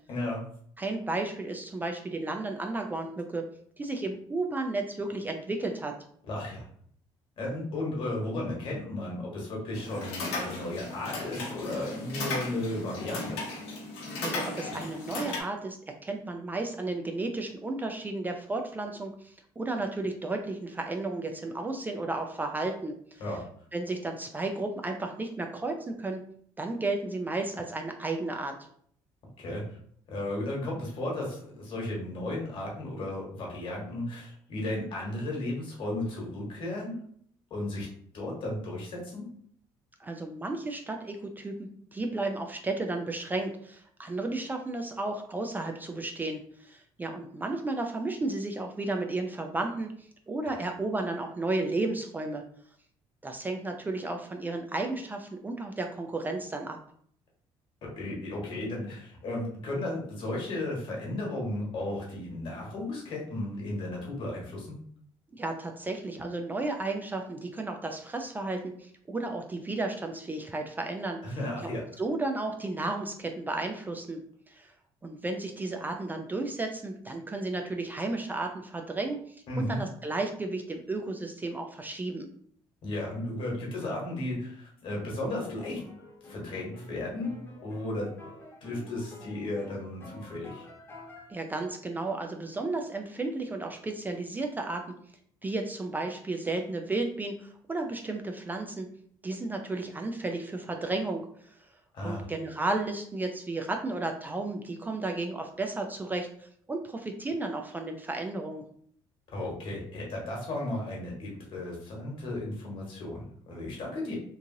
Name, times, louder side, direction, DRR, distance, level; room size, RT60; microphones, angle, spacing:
voice 1, 0.1-0.4 6.3-6.6 7.4-13.4 23.2-23.4 29.4-29.6 30.1-36.9 37.5-37.9 38.1-39.2 50.4-50.5 57.8-64.7 71.2-71.8 79.5-79.8 82.8-85.8 86.2-87.3 87.6-88.1 88.6-90.7 101.9-102.3 109.3-114.2, left 1 dB, 60° left, -2 dB, 1.3 m, -34 dB
voice 2, 0.8-3.4 3.8-5.9 14.2-23.2 23.7-26.2 26.6-28.5 40.0-52.4 53.2-56.8 65.3-71.4 71.6-74.2 74.5-74.7 75.0-82.3 91.3-94.9 95.4-98.9 99.2-101.6 102.0-108.6, right 2 dB, 20° right, 4 dB, 0.3 m, -33 dB
sound 1, 9.7-15.4, left 3 dB, 90° left, 0.8 m, -36 dB
sound 2, 85.3-91.3, left 1 dB, 25° left, 1.0 m, -48 dB
3.0 x 2.4 x 2.7 m, 0.62 s
cardioid pair, 100°, 10 cm